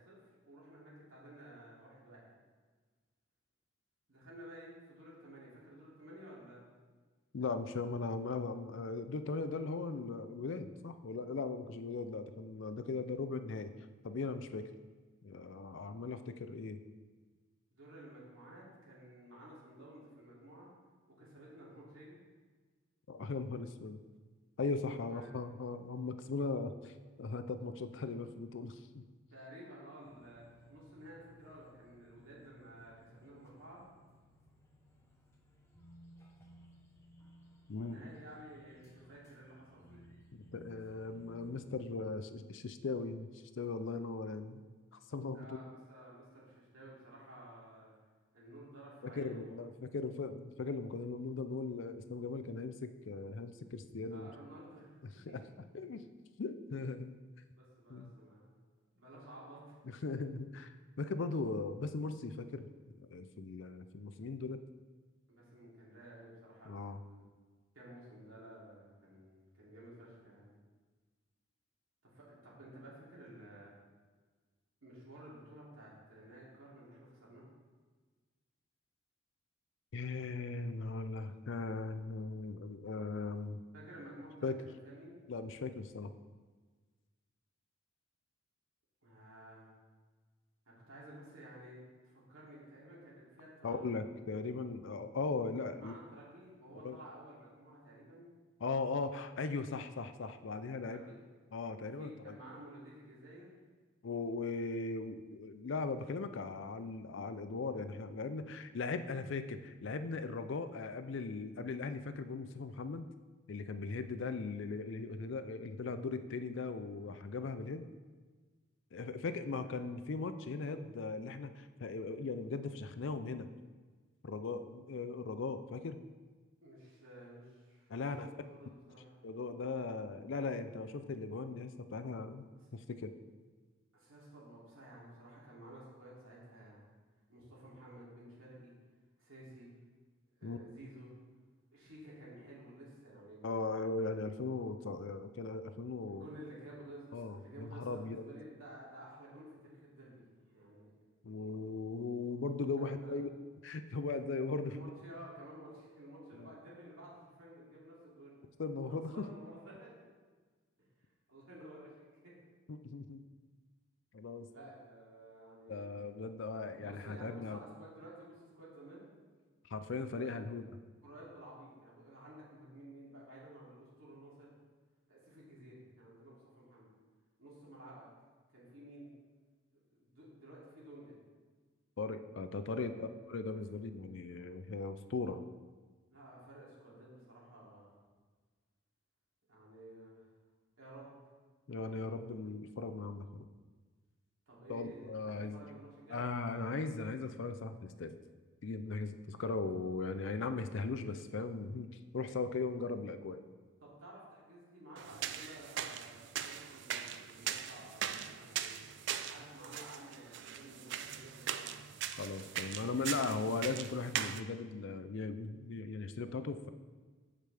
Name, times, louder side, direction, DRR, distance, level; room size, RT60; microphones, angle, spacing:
voice 1, 0.0-2.3 4.1-6.6 17.7-20.7 21.1-22.2 25.1-25.3 29.3-30.4 30.7-33.9 37.7-40.0 45.3-47.9 48.3-49.5 54.1-55.4 57.5-58.6 58.9-59.7 65.3-67.2 67.7-70.5 72.0-73.7 74.8-77.5 83.7-85.2 89.0-89.7 90.7-94.0 95.7-98.3 100.8-101.2 101.8-103.6 119.2-119.9 126.6-129.2 132.5-132.6 133.9-136.8 137.3-138.7 139.2-139.7 140.4-141.1 141.7-143.8 146.1-150.9 152.8-153.2 154.6-158.4 158.8-160.0 160.8-160.9 161.3-162.3 164.5-165.9 166.6-169.1 169.9-170.3 171.0-174.5 175.1-176.9 177.4-178.0 178.5-179.1 179.7-181.2 182.7-183.0 183.7-183.8 186.1-188.0 189.5-190.3 190.8-191.2 194.5-196.3 203.8-208.8 209.1-211.8, right 1 dB, 80° right, -6 dB, 2.9 m, -53 dB
voice 2, 7.3-13.7 14.0-14.7 15.2-16.8 23.1-24.0 24.6-29.0 37.7-38.0 40.3-43.3 43.6-44.6 45.1-45.6 49.0-54.3 55.7-56.0 56.4-57.2 57.9-58.1 60.0-62.7 63.0-64.6 66.7-67.0 79.9-83.6 84.4-84.6 85.3-86.1 93.6-95.9 96.8-97.0 98.6-101.0 101.5-102.4 104.0-113.1 113.5-117.9 118.9-123.5 124.2-126.0 127.9-128.3 129.2-132.5 132.7-133.1 140.4-140.6 143.4-146.2 147.1-148.2 151.2-153.3 153.6-154.8 156.4-156.5 158.6-159.2 162.7-163.2 164.1-164.5 165.7-167.6 169.7-170.6 182.0-185.4 191.7-193.5 194.7-195.6 196.1-198.1 198.6-203.4 212.2-216.7, left 4 dB, 60° left, 11 dB, 0.5 m, -39 dB
Gong Garden - Temptle Gongs Atmos, 30.0-41.9, equal, 15° left, 0.9 m, -60 dB
sound 1, 205.0-214.4, right 9 dB, 60° right, 0.4 m, -40 dB
14.0 x 5.1 x 3.4 m, 1.4 s
head